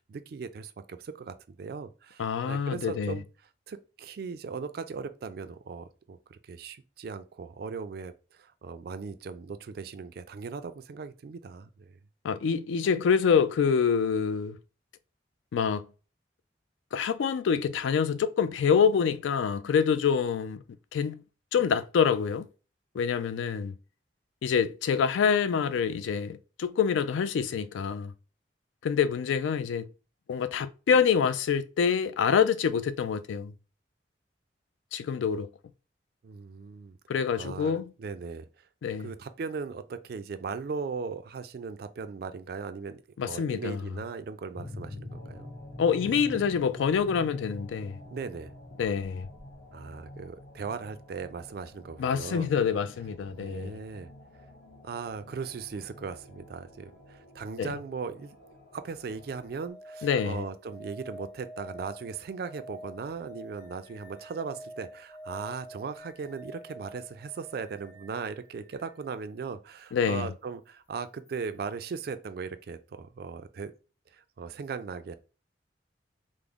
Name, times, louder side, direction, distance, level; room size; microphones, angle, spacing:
voice 1, 0.0-3.2 3.7-12.0 36.2-37.0 37.4-38.5 39.0-45.5 46.3-46.4 48.0-48.5 49.7-52.5 53.3-54.1 54.8-58.4 58.7-73.7 74.1-75.1, right 5 dB, 55° right, 0.3 m, -38 dB
voice 2, 2.2-3.2 12.2-14.6 15.5-15.9 16.9-20.6 20.9-21.2 21.5-22.5 22.9-23.7 24.4-28.1 28.8-29.9 30.3-33.5 34.9-35.5 37.1-37.9 38.8-39.1 43.2-43.8 45.8-48.0 48.8-49.3 52.0-53.8 57.6-57.7 60.0-60.4 69.9-70.3, left 6 dB, 85° left, 0.3 m, -26 dB
sound 1, 44.5-50.5, left 1 dB, 35° left, 0.9 m, -44 dB
sound 2, 45.1-59.7, left 1 dB, 60° left, 0.8 m, -52 dB
sound 3, 59.1-68.9 71.3-71.4, right 1 dB, 15° left, 0.5 m, -47 dB
3.5 x 2.0 x 3.5 m
head